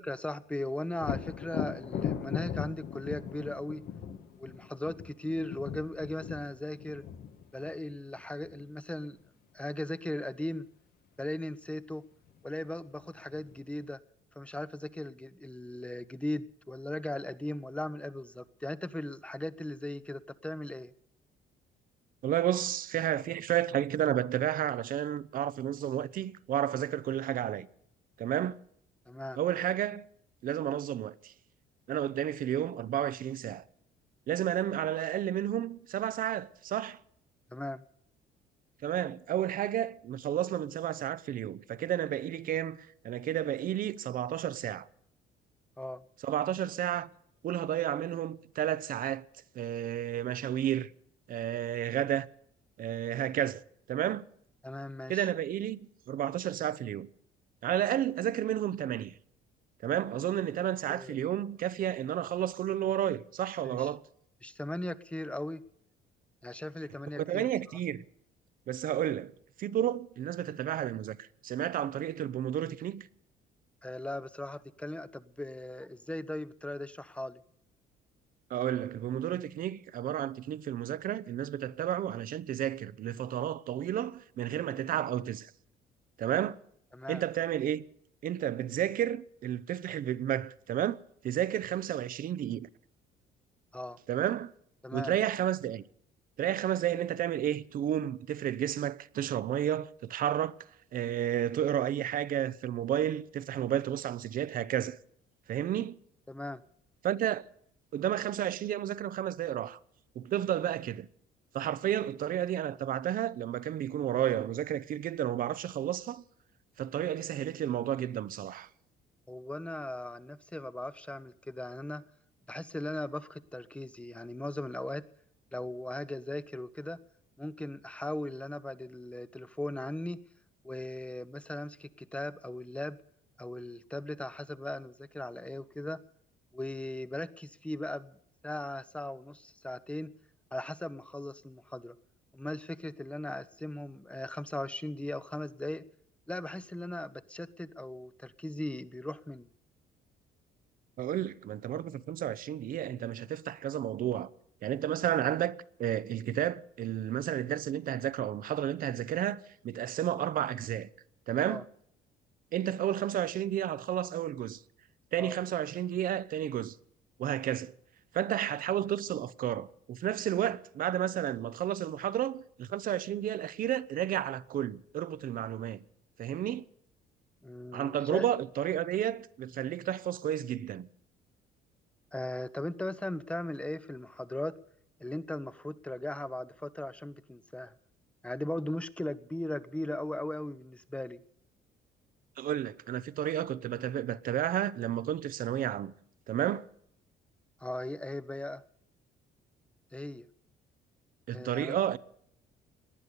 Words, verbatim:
يا صاحبي، وانا على فكرة المناهج عندي الكلية كبيرة قوي، والمحاضرات كتير، واجي أجي مثلا اذاكر بلاقي الحاجة مثلا اجي اذاكر القديم بلاقيني نسيته، والاقي با- باخد حاجات جديدة، فمش عارف اذاكر الج- الجديد ولا راجع القديم ولا اعمل ايه بالظبط. يعني انت في الحاجات اللي زي كده انت بتعمل ايه؟ والله بص، في ح- في شويه حاجات كده انا بتبعها علشان اعرف انظم وقتي واعرف اذاكر كل حاجه عليا. تمام. تمام. اول حاجه لازم انظم وقتي. انا قدامي في اليوم اربعة وعشرين ساعه، لازم انام على الاقل منهم سبع ساعات، صح؟ تمام. تمام. اول حاجه خلصنا من سبع ساعات في اليوم، فكده انا باقي لي كام؟ انا كده باقي لي سبعتاشر ساعه. اه. سبعتاشر ساعة، قول هضيع منهم ثلاث ساعات آه، مشاوير، آه، غدا، آه، هكذا. تمام. تمام كده انا ماشي. باقي لي اربعتاشر ساعة في اليوم، على الأقل أذاكر منهم ثمانية. تمام. أظن إن ثمان ساعات في إيه، اليوم كافية إن أنا أخلص كل اللي ورايا، صح ولا مش غلط؟ مش تمانية كتير قوي؟ يعني شايف اللي تمانية هو كتير ثمانية بصراحة. كتير، بس هقول لك في طرق الناس بتتبعها للمذاكرة. سمعت عن طريقة البومودورو تكنيك؟ آه لا بصراحة، بتتكلم طب آه، ازاي؟ طيب بالطريقة دي اشرحها لي. اقول لك البومودورو تكنيك عباره عن تكنيك في المذاكره الناس بتتبعه علشان تذاكر لفترات طويله من غير ما تتعب او تزهق. تمام. انت تمام. بتعمل ايه؟ انت بتذاكر اللي بتفتح الماده، تمام، تذاكر خمسة وعشرين دقيقه. اه. تمام. تمام. وتريح خمس دقائق. تريح خمس دقائق ان انت تعمل ايه؟ تقوم تفرد جسمك، تشرب ميه، تتحرك، اه، تقرا اي حاجه في الموبايل، تفتح الموبايل تبص على المسجات، هكذا. فاهمني؟ تمام. فانت قدامك خمسة وعشرين دقيقه مذاكره وخمس دقائق راحه، وبتفضل بقى كده. فحرفيا الطريقه دي انا اتبعتها لما كان بيكون ورايا مذاكره كتير جدا وما بعرفش اخلصها، فالطريقه دي سهلت لي الموضوع جدا بصراحه. هو انا عن نفسي ما بعرفش اعمل كده، يعني انا بحس ان انا بفقد تركيزي يعني معظم الاوقات. لو هاجي اذاكر وكده ممكن احاول ان انا ابعد التليفون عني، ومثلا امسك الكتاب او اللاب او التابلت على حسب بقى انا بذاكر على ايه وكده، وبركز فيه بقى ساعة، ساعة ونص، ساعتين، على حسب ما اخلص المحاضرة. امال فكرة ان انا اقسمهم آه، خمسة وعشرين دقيقة او خمس دقايق، لا بحس ان انا بتشتت او تركيزي بيروح مني. بقول لك، ما انت برضه في ال خمسة وعشرين دقيقه انت مش هتفتح كذا موضوع. يعني انت مثلا عندك آه، الكتاب ال- مثلا الدرس اللي انت هتذاكره او المحاضره اللي انت هتذاكرها متقسمه اربع اجزاء. تمام. اه. انت في اول خمسة وعشرين دقيقة هتخلص اول جزء، تاني اه. خمسة وعشرين دقيقة تاني جزء، وهكذا. فانت هتحاول تفصل افكارك، وفي نفس الوقت بعد مثلا ما تخلص المحاضرة ال خمسة وعشرين دقيقة الأخيرة راجع على الكل، اربط المعلومات. فاهمني؟ عن أمم، شا... تجربة الطريقة ديت بتخليك تحفظ كويس جدا. آه طب انت مثلا بتعمل ايه في المحاضرات اللي انت المفروض تراجعها بعد فترة عشان بتنساها؟ يعني دي برضو مشكلة كبيرة كبيرة أوي أوي أوي بالنسبة لي. اقول لك انا في طريقة كنت بتابع- بتبعها لما كنت في ثانوية عامة. تمام. اه، هي ايه بقى؟ ايه هي؟ آه يعني. الطريقة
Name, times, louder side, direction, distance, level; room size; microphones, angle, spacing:
voice 1, 0.0-3.8 4.4-7.0 7.5-9.2 9.5-10.7 11.2-12.0 12.4-14.0 14.4-20.9 29.1-29.4 37.5-37.8 45.8-46.0 54.6-55.3 60.9-61.2 63.6-63.9 64.4-65.6 66.4-67.5 73.8-77.4 86.9-87.2 93.7-94.0 94.8-95.1 106.3-106.6 119.3-122.0 122.5-125.1 125.5-127.0 127.4-130.2 130.6-133.0 133.4-136.0 136.5-138.1 138.4-140.1 140.5-141.9 142.3-145.8 146.3-149.5 161.5-161.6 165.2-165.4 177.4-178.2 182.1-184.6 185.0-187.7 188.2-191.2 197.6-198.6 199.9-200.3 201.3-201.8, left 1 dB, 5° left, 0.9 m, -38 dB
Thunder, 1.0-8.7 12.3-12.4 12.9-13.8, left 8 dB, 65° left, 1.7 m, -38 dB
voice 2, 22.2-27.7 28.2-28.6 29.3-30.1 30.4-31.3 31.9-33.6 34.3-37.0 38.8-44.9 46.2-47.1 47.4-49.2 49.5-50.9 51.3-52.3 52.8-53.6 53.9-54.2 55.1-55.8 56.1-57.1 57.6-59.2 59.8-64.0 67.2-68.0 68.7-69.3 69.6-73.1 78.5-85.5 86.2-86.6 87.1-87.8 88.2-91.0 91.2-92.7 94.1-94.5 94.9-95.8 96.4-100.6 100.9-105.0 105.5-106.0 107.0-107.4 107.9-109.8 110.2-111.1 111.5-116.2 116.8-118.7 151.0-154.3 154.6-160.9 161.3-161.6 162.5-164.6 165.1-166.8 167.2-167.7 168.1-175.8 176.2-176.6 177.7-180.9 192.4-195.9 196.3-196.7 201.3-202.0, right 11 dB, 55° right, 0.8 m, -31 dB
18.5 x 11.0 x 6.9 m
cardioid pair, 110°, 17 cm